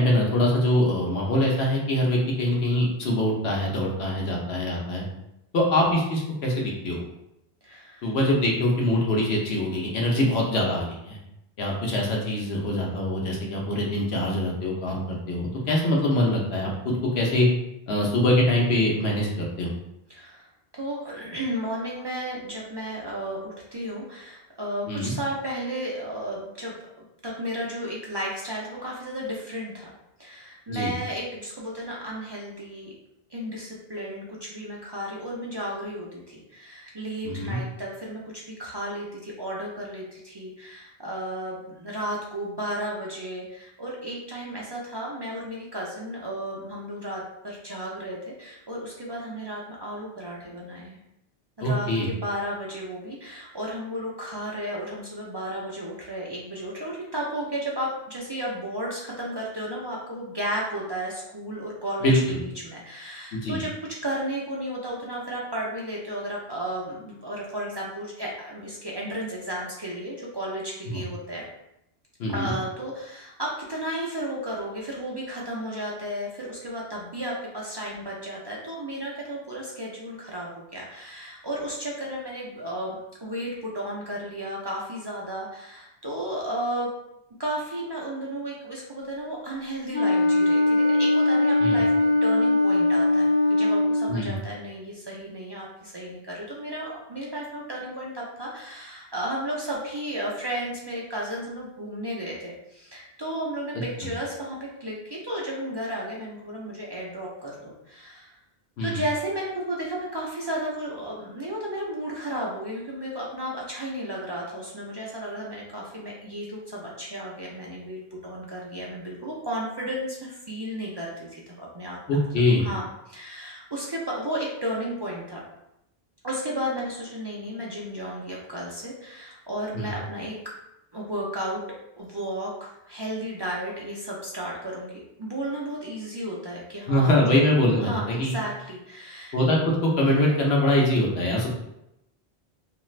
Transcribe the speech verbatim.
है ना, थोड़ा-सा जो अ, माहौल ऐसा है कि हर व्यक्ति कहीं न कहीं सुबह उठता है, दौड़ता है, जाता है, आता है। तो आप इस चीज़ को कैसे देखते हो? सुबह जब देखते हो कि मूड थोड़ी-सी अच्छी हो गई है, एनर्जी बहुत ज़्यादा आ गई है, या कुछ ऐसा चीज़ हो जाता हो जैसे कि आप पूरे दिन चार्ज रहते हो, काम करते हो, तो कैसे मतलब मन लगता है? आप खुद को कैसे अ, सुबह के टाइम पे मैनेज करते हो? तो मॉर्निंग में जब मैं अ, उठती हूँ, अ, कुछ हुँ, साल पहले अ, जब तक मेरा जो एक लाइफस्टाइल था वो काफ़ी ज़्यादा डिफरेंट था। जी। मैं एक जिसको बोलते हैं ना अनहेल्दी, इनडिसिप्लिन्ड कुछ भी मैं खा रही हूँ और मैं जाग रही होती थी लेट हुँ, नाइट तक। फिर मैं कुछ भी खा लेती थी, ऑर्डर कर लेती थी अ, रात को बारह बजे। और एक टाइम ऐसा था, मैं और मेरी कज़िन हम लोग रात भर जाग रहे थे और उसके बाद हमने रात में आलू पराठे बनाए। रात ओके। के बारह बजे वो भी, और हम वो लोग खा रहे हैं और हम सुबह बारह बजे उठ रहे हैं, एक बजे उठ रहे हैं। और ये तब हो गया जब आप जैसे ही आप बोर्ड्स खत्म करते हो ना, वो आपका वो गैप होता है स्कूल और कॉलेज के बिल्कुल। बीच में। तो जी। जब कुछ करने को नहीं होता उतना, फिर आप पढ़ भी लेते हो अगर आप अ, और फॉर एग्जांपल कुछ ए- इसके एंट्रेंस एग्जाम्स के लिए जो कॉलेज के लिए हाँ। होते हैं। हुँ, हुँ। अ, तो आप कितना ही फिर वो करोगे, फिर वो भी खत्म हो जाता है, फिर उसके बाद तब भी आपके पास टाइम बच जाता है। तो मेरा क्या था, वो पूरा स्केड्यूल खराब हो गया और उस चक्कर में मैंने वेट पुट ऑन कर लिया काफी ज्यादा। तो अ, काफी मैं उन दिनों वो एक इसको बोलते हैं ना वो अनहेल्दी लाइफ जी रही थी। लेकिन एक होता है ना आपकी हुँ, लाइफ में एक टर्निंग पॉइंट आता है कि जब आपको समझ जी। आता है नहीं ये सही नहीं है, आप ये सही नहीं कर रहे हो। तो मेरा मेरी लाइफ में वो टर्निंग पॉइंट तब था। अ, हम लोग सभी फ्रेंड्स, मेरे कजन्स, हम लोग घूमने गए थे। तो हम लोग ने अच्छा। पिक्चर्स वहाँ पे क्लिक की। तो जब हम घर आ गए, मैंने उनको बोला मुझे एयर ड्रॉप कर दो। तो हुँ, जैसे ही मैंने खुद को देखा, मैं काफ़ी ज़्यादा वो अ, नहीं होता, मेरा मूड ख़राब हो गया क्योंकि मेरे को अपना आप अच्छा ही नहीं लग रहा था उसमें। मुझे ऐसा लग रहा था मैंने काफ़ी मैं ये लोग सब अच्छे आ गए, मैंने वेट पुट ऑन कर लिया, मैं बिल्कुल वो कॉन्फिडेंस में फ़ील नहीं करती थी तब अपने आप में खुद ओके। को। हाँ, उसके बा वो एक टर्निंग पॉइंट था। उसके बाद मैंने सोचा नहीं, नहीं मैं जिम जाऊँगी अब कल से, और मैं हुँ, अपना एक वर्कआउट, वॉक, हेल्दी डाइट ये सब स्टार्ट करूँगी। बोलना बहुत ईज़ी होता है कि हाँ, हाँ, वही मुझे मैं बोलने वाला हाँ, था कि एग्ज़ैक्टली। होता खुद को कमिटमेंट करना बड़ा ईज़ी होता है, या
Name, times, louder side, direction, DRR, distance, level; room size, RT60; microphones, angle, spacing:
voice 1, 0.0-5.0 5.5-7.0 8.0-11.2 11.6-17.5 17.9-19.7 24.9-25.1 30.7-30.9 37.2-37.6 51.6-52.1 62.0-62.4 63.3-63.6 70.9-71.0 72.2-72.5 91.6-91.8 94.1-94.4 108.8-109.0 122.1-122.7 129.7-129.9 136.9-138.4 139.3-141.5, left 1 dB, 85° left, -1 dB, 1.0 m, -23 dB
voice 2, 7.6-8.1 20.1-20.5 20.7-29.9 30.2-32.9 33.3-38.2 38.6-51.0 51.6-63.7 64.0-71.4 72.3-86.9 87.4-108.3 108.8-122.3 122.6-125.4 126.2-130.4 130.9-131.6 132.0-137.4 137.8-139.3, right 1 dB, 45° right, -4 dB, 0.3 m, -33 dB
Wind instrument woodwind instrument, 89.9-94.1, left 2 dB, 30° left, 0.9 m, -21 dB
2.5 x 2.4 x 3.1 m, 0.83 s
omnidirectional pair, 1.0 m